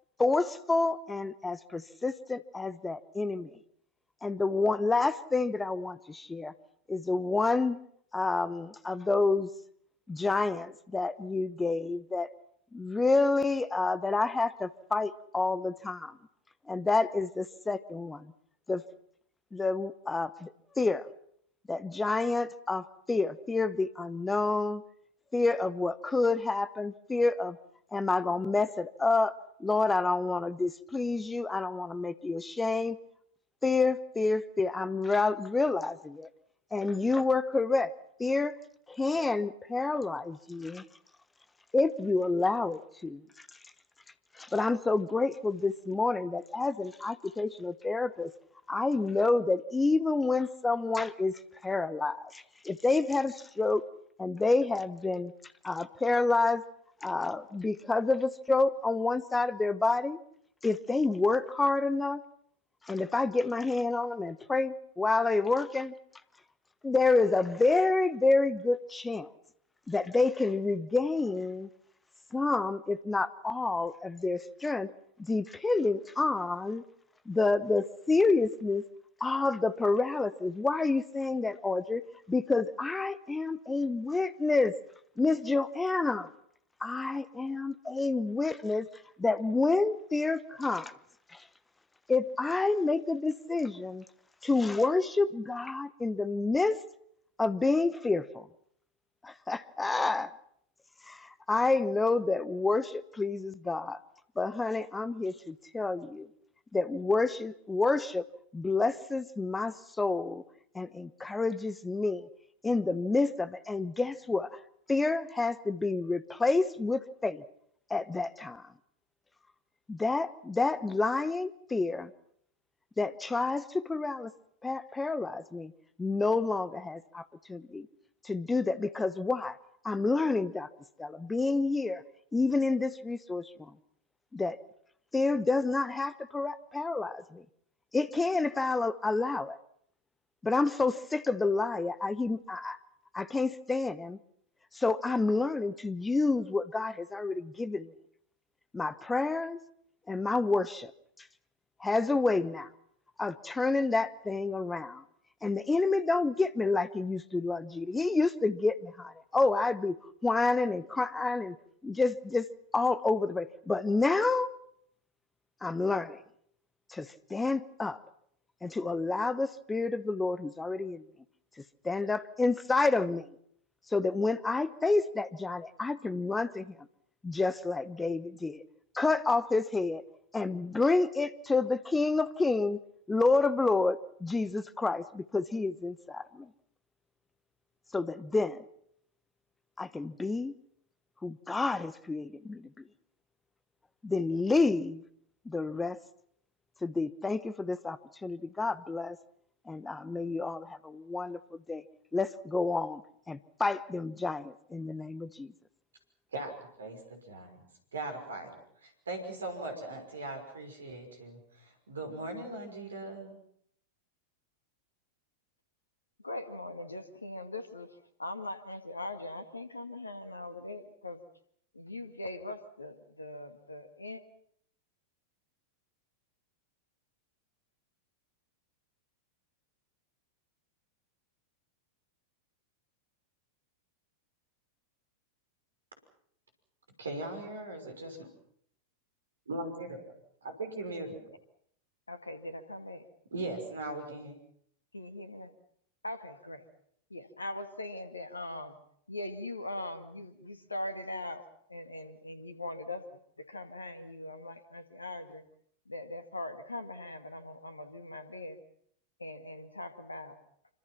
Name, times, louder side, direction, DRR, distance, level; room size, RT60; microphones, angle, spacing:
voice 1, 0.2-3.5 4.2-6.5 6.9-7.8 8.1-9.5 10.1-12.3 12.7-16.2 16.7-18.3 18.7-18.8 19.5-21.1 21.7-24.8 25.3-27.6 27.9-33.0 33.6-36.3 36.7-37.9 38.2-38.6 38.9-40.8 41.7-43.2 44.4-48.3 48.7-53.8 54.2-55.3 55.6-56.6 57.0-60.2 60.6-62.2 62.9-65.9 66.8-69.3 69.9-71.7 72.3-74.9 75.2-76.8 77.3-78.8 79.2-82.0 82.3-84.8 85.2-86.3 86.8-88.9 89.2-90.9 91.3-91.4 92.1-94.0 94.4-96.8 97.4-98.5 99.2-100.3 101.1-104.0 104.4-106.3 106.7-108.3 108.5-110.4 110.7-112.3 112.6-114.6 114.9-117.4 117.9-118.6 119.9-122.1 123.0-124.3 124.6-125.7 126.0-127.9 128.2-129.6 129.8-130.7 131.0-132.0 132.3-133.7 134.3-134.6 135.1-137.4 137.9-139.6 140.4-142.8 143.1-144.2 144.7-147.9 148.7-149.6 150.1-150.9 151.8-152.7 153.2-155.0 155.4-161.6 161.8-162.5 162.7-164.5 165.6-166.2 166.9-168.0 168.6-171.0 171.8-173.2 173.9-176.9 177.2-178.6 178.9-180.0 180.3-182.8 183.1-186.5 187.9-188.6 189.8-190.5 191.2-192.8 194.0-195.0 195.4-196.0 196.8-199.2 199.7-201.4 201.7-201.8 202.1-203.0 203.3-205.5, left 3 dB, 10° left, 16 dB, 1.1 m, -29 dB
voice 2, 206.8-207.6 207.9-208.5 208.8-213.4 237.0-238.3 239.5-240.0 240.4-241.2 243.3-244.3, right 2 dB, 70° right, 5 dB, 5.9 m, -39 dB
voice 3, 216.2-221.2 221.7-224.2 242.1-243.0 244.9-245.5 246.0-246.6 247.1-248.7 249.1-251.4 251.7-253.0 253.4-255.4 255.9-258.6 259.2-260.4, left 2 dB, 80° left, 10 dB, 2.1 m, -41 dB
26.5 x 25.5 x 5.9 m, 0.67 s
figure-of-eight pair, 90°, 0 cm